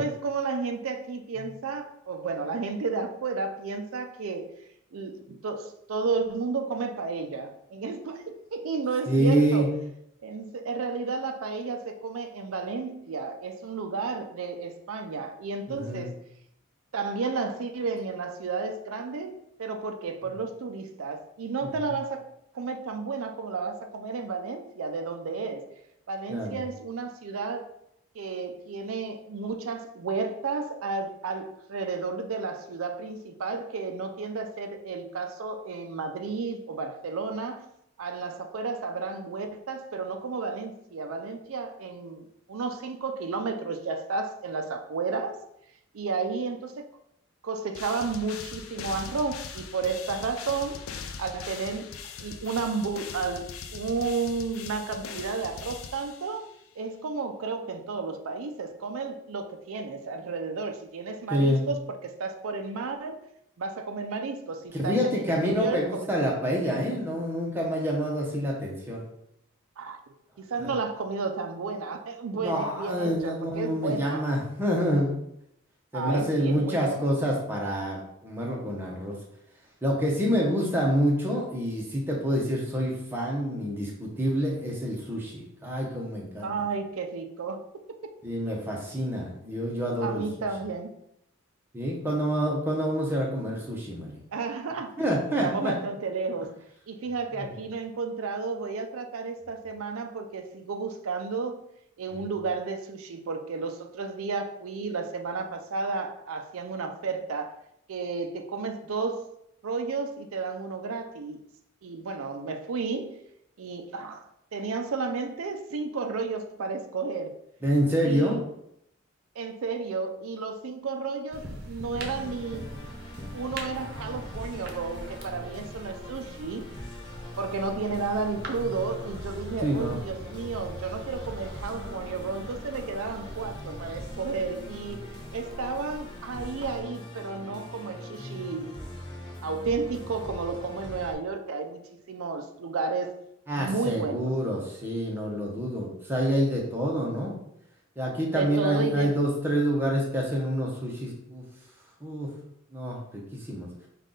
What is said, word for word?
Es como la gente aquí piensa, o bueno, la gente de afuera piensa que l- to- todo el mundo come paella en España y no es cierto. Sí, En, en realidad la paella se come en Valencia, es un lugar de España y entonces ajá, también la sirven en las ciudades grandes, pero ¿por qué? Por los turistas. Y no te la ujú, vas a comer tan buena como la vas a comer en Valencia, de donde es. Valencia claro, es una ciudad que tiene muchas huertas al, alrededor de la ciudad principal, que no tiende a ser el caso en Madrid o Barcelona. A las afueras habrán huertas, pero no como Valencia. Valencia en unos cinco kilómetros ya estás en las afueras y ahí entonces cosechaban muchísimo arroz y por esta razón, al tener una, una cantidad de arroz tanto, es como creo que en todos los países, comen lo que tienes alrededor. Si tienes mariscos sí. porque estás por el mar, vas a comer mariscos. Si Que estás en fíjate que el a mí no me interior, gusta comes... la paella, ¿eh? No, nunca me ha llamado así la atención. Ay, quizás no la has comido tan buena, bien, No, bien hecha, no, porque no es me buena. llama. Se me Ay, hacen bien muchas bueno. cosas para comerlo con arroz. Lo que sí me gusta mucho, y sí te puedo decir, soy fan indiscutible, es el sushi. Ay, cómo me encanta. Ay, qué rico. Y me fascina. Yo, yo A adoro el mí sushi. también. ¿Sí? ¿Cuándo, cuándo vamos a ir a comer sushi, Mari? Estamos bastante lejos. Y fíjate, aquí no he encontrado, voy a tratar esta semana porque sigo buscando en un lugar de sushi, porque los otros días fui, la semana pasada, hacían una oferta que te comes dos rollos y te dan uno gratis. Y bueno, me fui y ah, tenían solamente cinco rollos para escoger. ¿En serio? Y en serio, y los cinco rollos no eran ni, uno era California Roll, que para mí eso no es sushi, porque no tiene nada ni crudo, y yo dije, Sí, oh no. Dios mío, yo no quiero comer California Roll, entonces me quedaban cuatro para escoger, y estaban ahí, ahí, pero no como el sushi auténtico, como lo como en Nueva York, que hay muchísimos lugares Ah, muy buenos, seguro, sí, no lo dudo. Pues ahí hay de todo, ¿no? Y aquí de también todo hay, y hay de dos, tres lugares que hacen unos sushis, uf, uf, no, riquísimos.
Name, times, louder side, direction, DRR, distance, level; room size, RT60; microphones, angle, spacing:
voice 1, 0.0-4.5 4.9-9.7 10.2-16.1 16.9-19.3 19.6-22.2 22.5-25.7 26.1-27.6 28.2-37.7 38.0-45.4 45.9-46.9 47.4-50.9 51.2-51.9 52.2-53.4 53.7-56.4 56.8-63.2 63.6-66.1 69.8-74.2 75.9-77.0 86.4-87.6 90.0-90.9 94.3-94.9 95.4-96.5 96.9-101.6 102.0-107.6 107.9-109.3 109.6-111.4 111.8-113.2 113.6-114.2 114.5-117.3 118.0-118.4 119.4-122.8 123.3-126.6 127.4-135.0 135.3-138.7 139.4-141.8 142.1-143.1 143.5-144.3 148.3-149.2, right 4 dB, 80° right, 6 dB, 0.5 m, -32 dB
voice 2, 9.1-9.7 15.7-16.1 26.3-26.6 61.3-61.7 64.7-69.0 70.6-70.7 72.3-75.2 75.9-79.2 79.8-86.5 88.2-90.2 91.7-94.2 95.0-95.7 102.2-102.3 117.6-118.4 129.6-130.0 143.5-147.3 148.0-151.4 152.0-152.3 152.7-153.7, equal, 10° right, -2 dB, 0.8 m, -27 dB
sound 1, 47.7-56.6, left 6 dB, 80° left, 0.4 m, -41 dB
sound 2, 121.3-136.8, right 1 dB, 50° right, 0.8 m, -43 dB
Musical instrument, 121.9-141.1, left 1 dB, 20° left, 0.9 m, -42 dB
5.4 x 2.4 x 3.8 m, 0.77 s
head